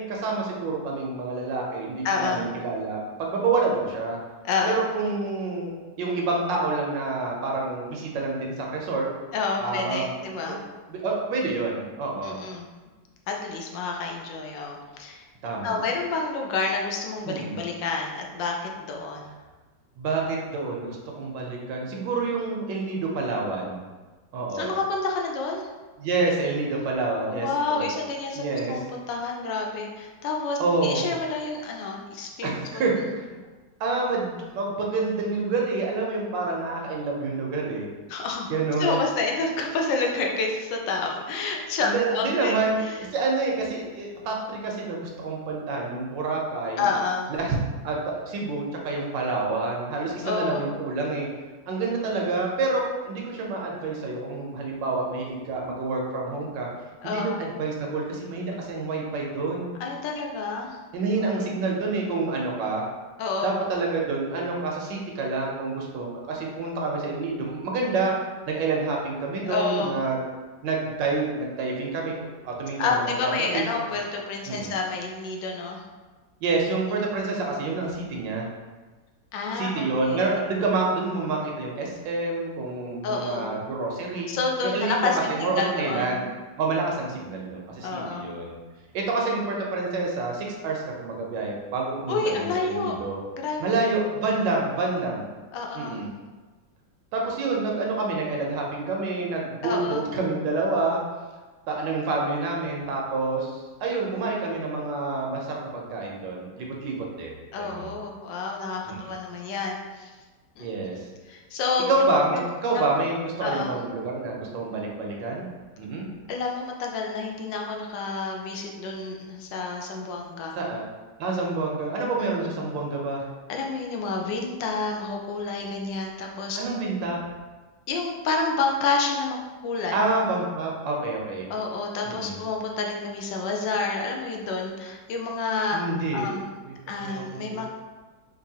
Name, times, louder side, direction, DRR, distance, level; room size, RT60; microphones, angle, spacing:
voice 1, 0.0-4.2 4.6-9.1 9.6-10.1 10.5-10.6 10.9-12.4 15.4-15.8 17.3-17.6 20.0-23.8 24.3-24.7 26.0-27.9 28.3-28.8 30.6-31.1 32.4-33.4 33.8-37.9 38.5-39.0 41.8-46.9 47.4-47.6 47.8-51.3 51.7-56.7 57.0-59.7 60.9-62.9 63.4-68.2 68.5-70.3 70.6-72.1 72.4-73.7 73.9-74.0 74.5-74.8 76.4-78.5 79.5-84.4 84.6-85.0 85.3-86.3 86.6-88.6 88.9-93.2 93.6-95.3 95.7-96.1 97.1-101.0 101.7-107.3 107.6-107.9 108.8-109.2 110.6-111.1 111.9-115.5 115.8-116.1 120.6-120.9 121.2-123.2 126.6-127.2 129.9-131.5 132.0-132.4 135.7-137.7, right 3 dB, 85° right, -1 dB, 1.4 m, -28 dB
voice 2, 2.0-2.5 4.4-4.9 9.3-10.6 12.2-12.7 13.3-15.2 15.6-19.3 24.5-25.6 27.3-32.8 38.1-38.5 38.8-43.0 46.8-47.3 50.2-50.6 57.0-57.4 59.8-60.8 61.2-61.5 63.2-63.5 69.4-70.0 72.8-75.8 79.3-80.5 83.0-83.5 84.3-86.2 87.8-88.3 92.1-93.0 93.3-93.7 95.5-96.0 99.6-100.1 107.5-110.1 110.6-111.9 113.4-113.8 116.3-120.6 122.2-122.6 123.5-126.6 127.9-130.0 131.5-135.8 136.1-136.5 136.9-137.7, left 4 dB, 80° left, 1 dB, 1.3 m, -29 dB
4.5 x 2.6 x 2.7 m, 1.3 s
omnidirectional pair, 2.0 m